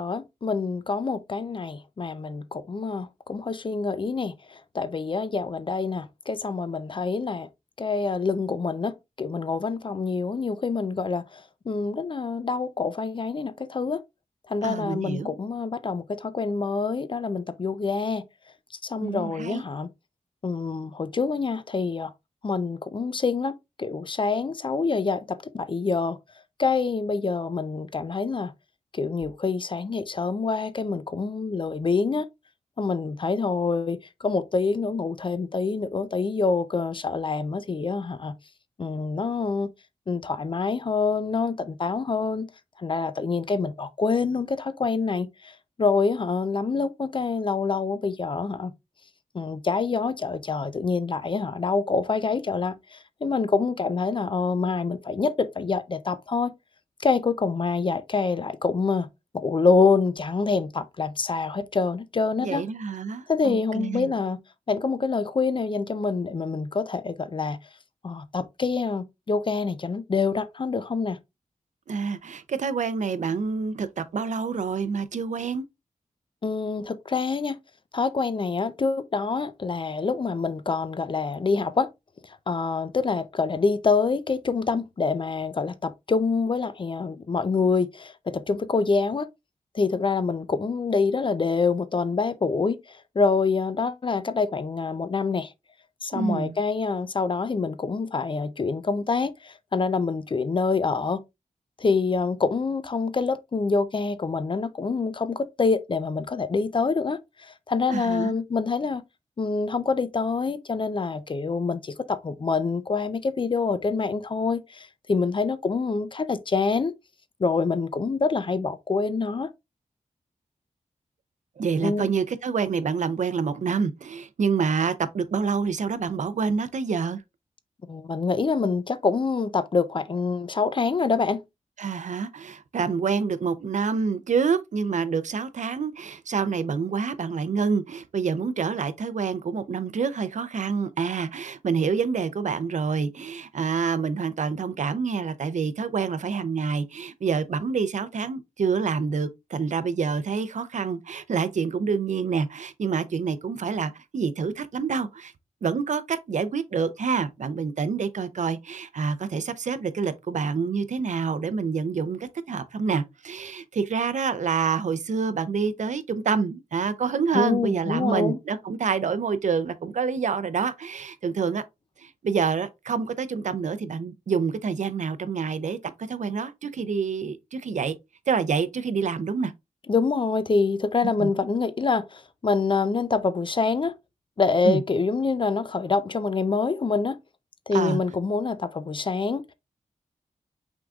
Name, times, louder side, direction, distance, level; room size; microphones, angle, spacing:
voice 1, 0.0-7.5 7.8-14.0 14.5-18.2 18.8-19.9 20.4-22.1 22.4-26.2 26.6-28.5 28.9-32.3 32.8-38.3 38.8-39.7 40.1-42.5 42.8-48.7 49.3-56.5 57.0-59.1 59.3-62.6 63.3-64.4 64.7-67.6 68.0-71.2 76.4-77.6 77.9-81.9 82.2-89.3 89.7-95.5 96.0-101.2 101.8-109.0 109.4-116.9 117.4-119.5 121.8-122.1 127.9-131.4 167.3-168.4 179.9-183.9 184.4-187.2 187.7-189.5, left 4 dB, 40° left, 0.4 m, -26 dB
voice 2, 14.6-15.3 19.0-19.6 62.4-64.1 71.9-75.6 96.1-96.6 107.9-108.3 121.6-127.2 131.8-155.3 155.6-171.6 172.0-175.8 176.1-178.0 178.3-179.5 181.2-181.3 184.6-184.8 187.7-188.0, right 5 dB, 65° right, 0.5 m, -27 dB
6.0 x 3.7 x 2.3 m
wide cardioid pair, 130°, 14 cm